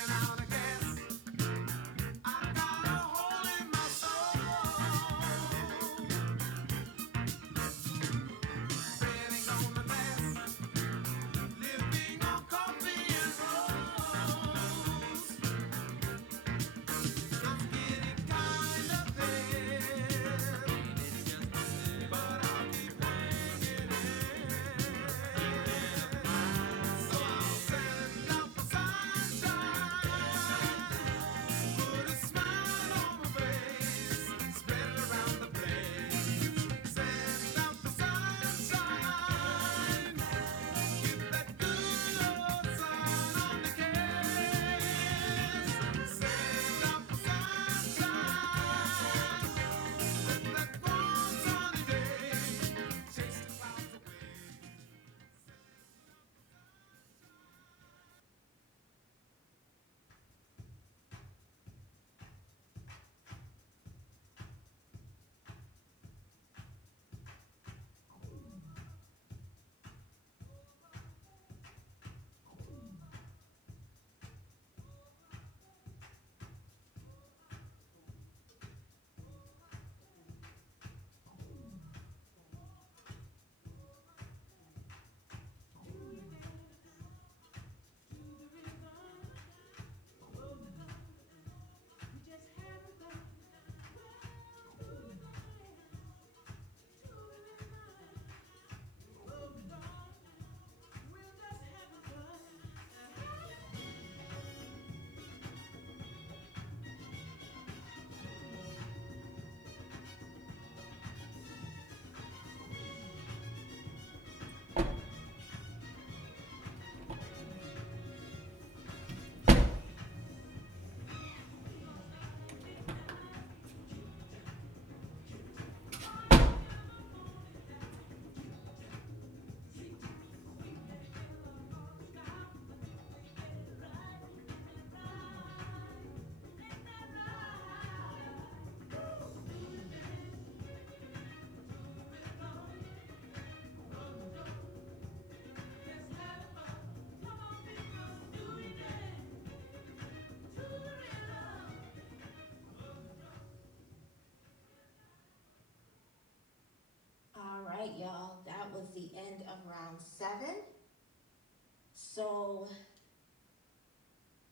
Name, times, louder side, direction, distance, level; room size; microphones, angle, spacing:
voice 1, 0.0-58.2, right 7 dB, 75° right, 0.4 m, -35 dB
voice 2, 62.7-63.4 63.8-64.0 64.4-64.6 64.9-65.0 65.4-65.6 66.0-66.1 66.5-69.4 69.8-70.0 70.4-74.4 74.7-78.8 79.2-83.3 83.6-156.1, left 1 dB, 65° left, 3.0 m, -49 dB
Exterior Prius door open close parking lot verby, 113.8-128.4, right 1 dB, 35° right, 0.9 m, -35 dB
voice 3, 157.3-160.6 161.9-162.9, left 1 dB, 25° left, 2.7 m, -43 dB
12.5 x 5.4 x 4.4 m
head